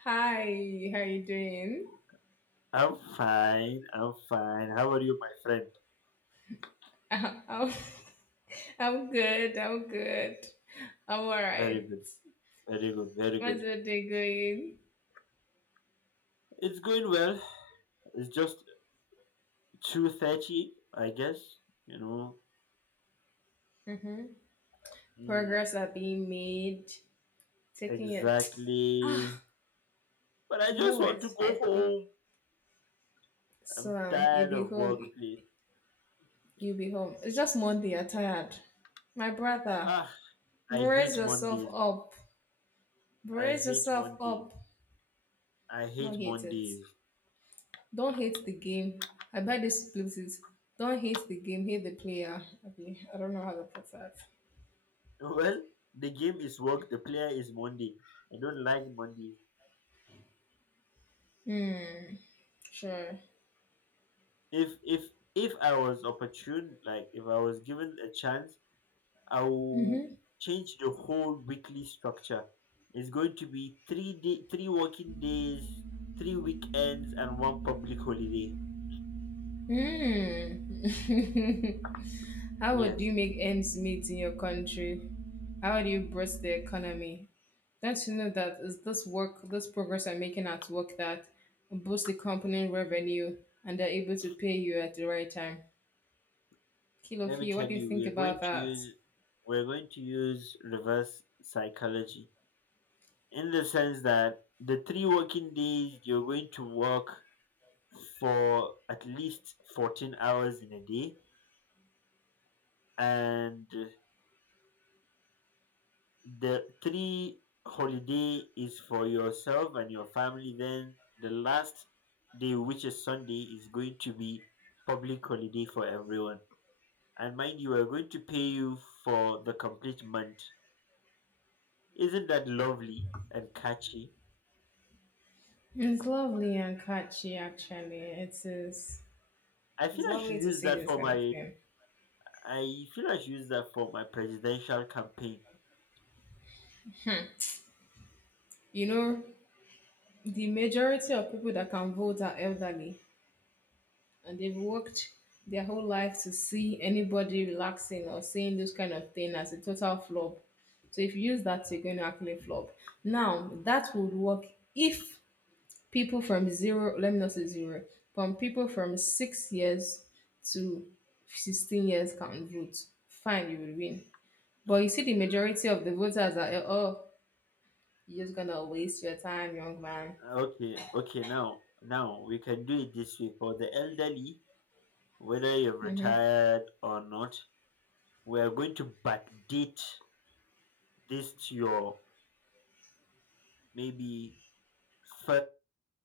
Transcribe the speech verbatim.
Hi, how you doing? I'm fine. I'm fine. How are you, my friend? I'm, I'm good. I'm good. I'm Very alright. good. Very good. Very How's good. your day going? It's going well. It's just two thirty, I guess. You know. Mm-hmm. Mm, Progress are being made. Taking it. exactly. Ah, But I just no want to go expecting. home. I'm So um, you'll tired be of work, home. please. You'll be home. It's just Monday. You're tired. My brother, Ah, I brace hate yourself Mondays. up. I Brace hate yourself Mondays. up. I Don't hate hate it. Mondays. Don't hate the game. I bet this split it. Don't hate the game, hate the player. Okay, I don't know how to put that. Well, the game is work. The player is Monday. I don't like Mondays. Sure. If if if I was opportune, like if I was given a chance, I will change the whole weekly structure. It's going to be three day, three working days, three weekends, and one public holiday. Hmm. How would you Yes. make ends meet in your country? How would you boost the economy? Don't you know that is this work, this progress I'm making at work that boost the company revenue and they're able to pay you at the right time? Kilo Let me Fee, what tell do you you, think we're going about to that? use we're going to use reverse psychology in the sense that the three working days you're going to work for at least fourteen hours in a day, and the three holiday is for yourself and your family. Then the last day, which is Sunday, is going to be public holiday for everyone. And mind you, we're going to pay you for the complete month. Isn't that lovely and catchy? It's lovely and catchy, actually. It is. I It's feel I should lovely to use see that this for kind of my thing. I feel I should use that for my presidential campaign. You know, the majority of people that can vote are elderly, and they've worked their whole life to see anybody relaxing or saying this kind of thing as a total flop. So if you use that, you're going to actually flop. Now, that would work if people from zero, let me not say zero, from people from six years to sixteen years can vote. Fine, you will win. But you see, the majority of the voters are, oh, you're just gonna waste your time, young man. Okay, okay, now now we can do it this way for the elderly, whether you're retired or not. We are going to backdate this to your maybe first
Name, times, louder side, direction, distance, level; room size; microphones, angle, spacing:
voice 1, 0.0-2.0 6.5-6.6 7.1-8.0 8.5-11.8 13.4-14.7 23.9-24.3 24.9-25.0 25.3-27.0 27.8-28.3 29.0-29.4 30.7-31.8 33.7-35.1 36.6-38.7 39.2-39.9 40.7-42.2 43.2-44.6 46.0-46.6 47.9-49.1 49.3-50.4 50.8-53.7 53.9-54.1 61.5-62.2 62.7-63.2 69.7-70.2 79.7-85.1 85.6-87.3 87.8-91.2 91.7-95.6 97.1-98.7 135.7-138.8 139.9-141.5 146.5-146.7 146.9-147.6 148.7-149.4 150.2-153.0 154.2-155.1 155.5-160.4 160.9-165.2 165.9-167.9 168.2-170.0 170.4-170.9 171.3-172.8 173.3-174.0 174.7-177.1 178.1-180.1 180.8-180.9 181.2-181.3 185.8-186.1, left 2 dB, 10° left, 0.4 m, -33 dB
voice 2, 2.7-5.6 11.5-12.0 12.7-13.5 16.6-17.7 18.1-18.5 19.8-20.7 20.9-21.5 21.9-22.3 24.8-25.5 27.9-29.4 30.5-32.1 33.8-35.4 39.8-40.2 40.7-41.7 43.4-44.4 45.7-46.9 55.2-55.6 56.0-57.9 58.3-59.3 64.5-65.1 65.4-68.5 69.3-70.0 70.4-72.4 72.9-75.6 76.2-78.5 82.7-82.9 97.2-98.9 99.5-101.1 101.5-102.2 103.3-104.3 104.6-107.2 107.9-108.7 109.0-109.4 109.7-111.1 113.0-113.9 116.2-117.3 117.7-120.9 121.2-121.7 122.3-124.4 124.9-126.4 127.2-128.8 129.0-130.5 132.0-133.0 133.3-134.1 139.8-141.3 142.4-145.4 180.2-184.3 185.2-187.4 188.3-190.0 191.1-191.9 193.7-194.3 195.2-195.4, left 6 dB, 85° left, 0.4 m, -33 dB
sound 1, 75.1-87.0, right 5 dB, 75° right, 0.3 m, -41 dB
2.6 x 2.3 x 2.7 m
head